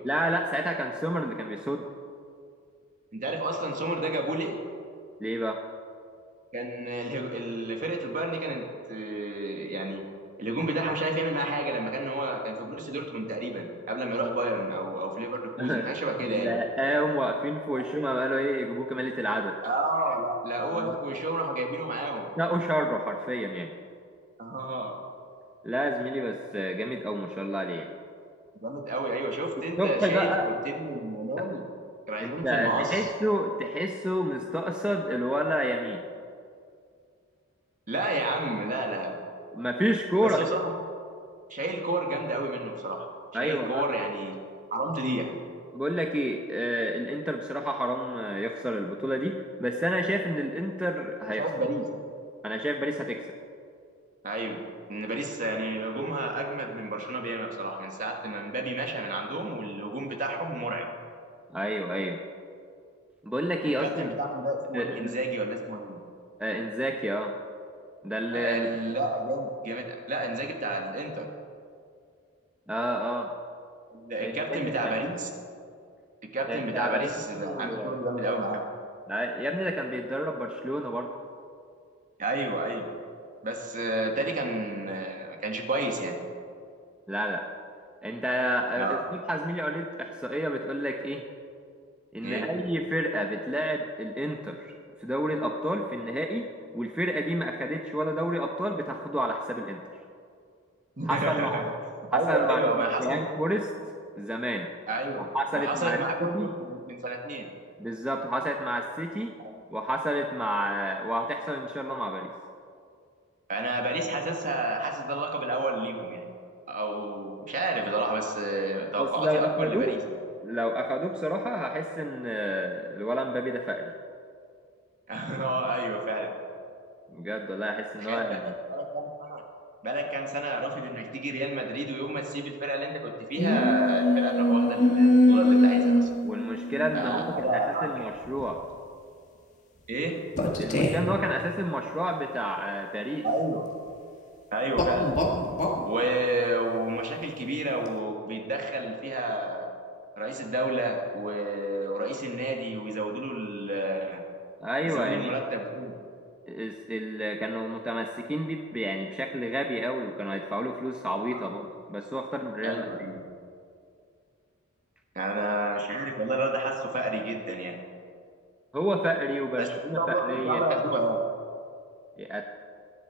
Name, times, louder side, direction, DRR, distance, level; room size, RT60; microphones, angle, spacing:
voice 1, 0.0-1.9 5.2-5.6 14.2-14.3 15.6-15.9 16.3-19.6 20.7-20.9 22.4-23.7 25.6-27.9 29.8-30.5 32.2-36.0 39.5-40.5 43.3-43.9 45.7-51.4 52.4-53.2 61.5-62.2 63.2-64.1 64.7-65.1 66.4-67.4 68.0-68.7 72.7-73.3 74.2-75.1 76.5-77.1 77.4-78.0 79.1-81.1 87.1-87.5 88.0-91.3 92.1-94.7 95.0-96.5 96.7-99.8 101.1-101.6 102.1-102.6 103.0-103.7 104.2-104.7 105.1-106.0 106.3-106.5 107.8-109.3 109.7-112.3 119.0-120.0 120.4-123.9 127.1-128.5 136.2-137.5 137.8-138.6 140.6-143.3 154.6-155.3 156.5-162.9 168.7-170.6 172.2-172.4, equal, 5° right, 1 dB, 0.7 m, -30 dB
voice 2, 3.1-4.5 6.5-10.0 10.4-16.5 17.7-17.8 19.6-22.3 24.4-24.9 28.6-31.6 32.1-33.1 37.9-39.2 40.2-40.8 41.5-43.1 43.4-44.4 44.7-45.3 51.4-51.9 54.2-54.6 54.9-60.9 63.7-66.0 68.3-71.3 74.0-75.3 76.2-78.6 82.2-82.9 83.4-86.1 88.7-89.0 92.2-92.5 101.0-101.7 102.1-103.2 104.9-105.3 105.5-107.5 113.5-116.2 116.7-120.0 125.1-126.3 128.1-129.4 129.8-136.1 136.9-137.9 139.9-140.2 143.2-143.6 144.5-145.1 145.8-149.7 150.2-154.2 154.8-156.0 161.3-161.5 162.6-163.2 165.1-167.8 169.6-169.7 169.9-171.2, right 1 dB, 40° right, 3 dB, 1.7 m, -30 dB
sound 1, 133.4-137.3 138.3-138.4 140.4-141.2 144.7-145.8, left 1 dB, 35° left, 1.7 m, -23 dB
22.0 x 10.5 x 4.5 m, 2.3 s
head